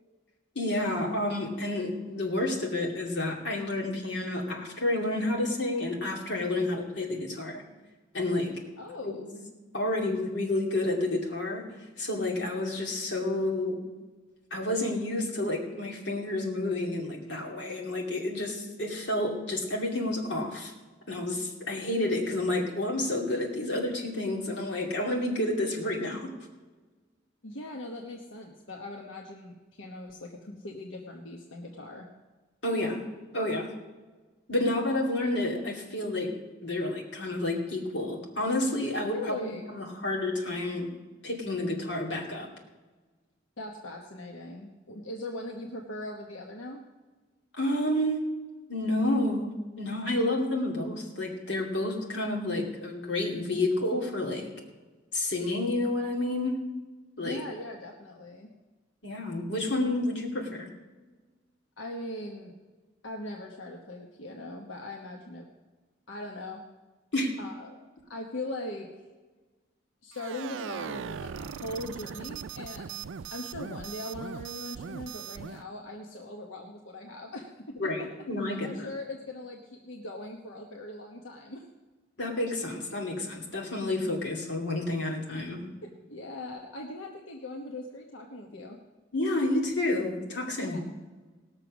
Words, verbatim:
Yeah, um, and the worst of it is that I learned piano after I learned how to sing and after I learned how to play the guitar. And like I Oh, was already really good at the guitar, so like I was just so I wasn't used to like my fingers moving in like that way, and like it just it felt just everything was off. And I was I hated it because I'm like, well, I'm so good at these other two things, and I'm like, I want to be good at this right now. yeah, no, that makes sense. But I would imagine piano is like a completely different beast than guitar. Oh yeah, oh yeah. But now that I've learned it, I feel like they're like kind of like equal. Honestly, I would probably Really? have a harder time picking the guitar back up. That's fascinating. Is there one that you prefer over the other now? Um, no, no, I love them both. Like they're both kind of like a great vehicle for like singing, you know what I mean? Yeah, Like, yeah, definitely. yeah, which one would you prefer? I mean, I've never tried to play the piano, but I imagine it, I don't know. Uh, I feel like starting is a whole journey, and I'm sure one day I'll want to learn an instrument, but right now I'm so overwhelmed with what I have. Right. No, I get I'm that. sure it's gonna like keep me going for a very long time. That makes sense. That makes sense. Definitely focus on one thing at a time. Yeah, I do have to get going, but it was great talking with you. Yeah, you too. Talk soon.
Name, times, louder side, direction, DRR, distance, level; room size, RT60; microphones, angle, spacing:
voice 1, 0.5-7.6 8.1-8.6 9.0-9.2 9.7-11.6 12.0-13.8 14.5-20.7 21.1-26.3 32.6-33.0 33.3-33.7 34.5-36.3 36.6-39.4 39.7-40.9 41.2-42.5 47.6-48.3 48.7-54.5 55.1-56.7 57.2-57.4 59.0-60.7 67.1-67.3 77.8-78.9 82.2-85.6 89.1-90.8, left 1 dB, 60° left, -1 dB, 2.5 m, -30 dB
voice 2, 8.8-9.2 27.4-32.1 39.1-39.6 43.6-46.8 57.2-58.5 61.8-62.5 63.0-65.5 66.1-66.6 67.4-67.7 68.1-68.9 70.0-78.1 78.6-81.6 85.8-88.8 90.6-90.8, left 1 dB, 85° left, 1 dB, 1.1 m, -40 dB
sound 1, 70.1-75.6, right 7 dB, 75° right, 0.4 m, -39 dB
18.5 x 6.6 x 6.1 m, 1.3 s
head